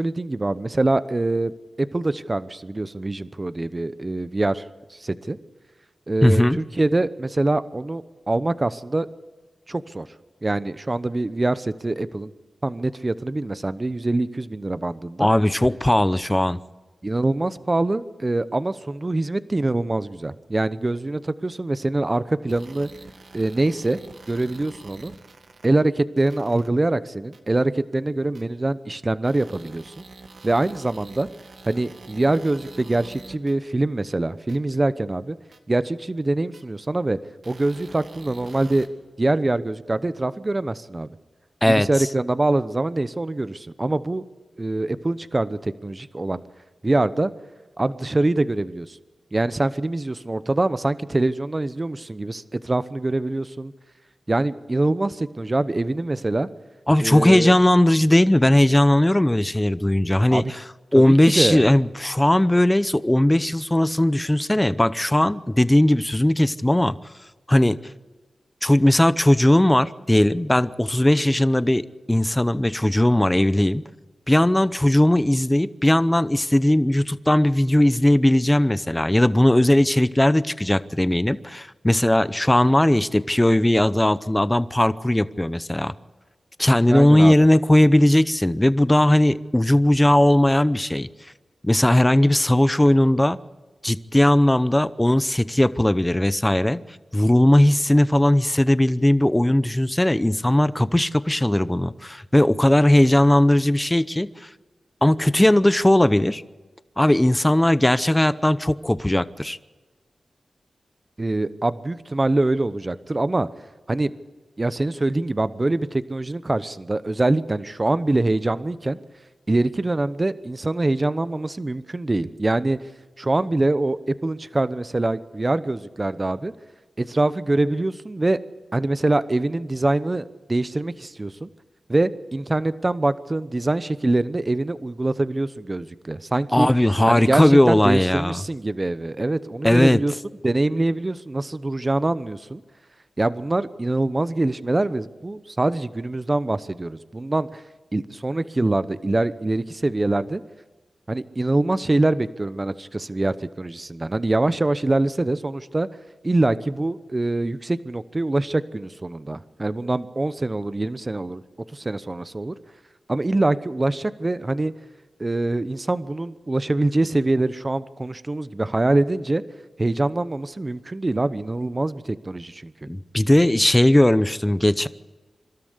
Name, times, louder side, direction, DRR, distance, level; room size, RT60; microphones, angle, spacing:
voice 1, 0.0-1.5 1.8-4.6 4.9-5.4 6.1-9.1 9.7-10.1 10.4-12.3 12.6-15.3 17.0-22.9 23.3-24.0 24.3-25.1 25.6-30.0 30.4-31.3 31.7-35.4 35.7-37.2 37.4-38.9 39.2-41.1 41.7-44.3 44.6-46.4 46.8-47.3 47.8-49.0 49.3-53.7 54.3-56.5 57.0-57.5 60.3-60.5 60.9-61.6 86.9-87.5 111.2-113.5 113.9-114.1 114.6-119.0 119.5-122.8 123.2-126.5 127.0-128.4 128.7-131.5 131.9-136.7 137.1-140.1 140.4-142.6 143.2-147.6 147.9-150.4 151.1-155.9 156.2-161.4 161.7-162.5 163.1-164.7 165.2-169.4 169.8-172.7, right 2 dB, 35° right, 14 dB, 0.9 m, -24 dB
voice 2, 6.2-6.6 15.2-16.6 41.6-42.1 56.9-60.6 60.9-67.0 67.5-67.8 68.6-73.8 74.3-85.9 86.6-91.1 91.6-93.4 93.8-96.8 97.1-104.5 105.0-106.4 107.0-109.6 136.5-138.4 139.6-140.0 172.9-174.9, left 1 dB, 15° left, 15 dB, 0.8 m, -18 dB
sound 1, 22.5-25.6 26.2-26.7 27.3-27.4 28.3-28.4 29.2-33.5 34.5-34.6 35.5-35.6 36.5-36.6 37.4-38.9, right 3 dB, 70° right, 1.9 m, -45 dB
25.5 x 13.0 x 8.1 m, 1.3 s
cardioid pair, 50°, 0 cm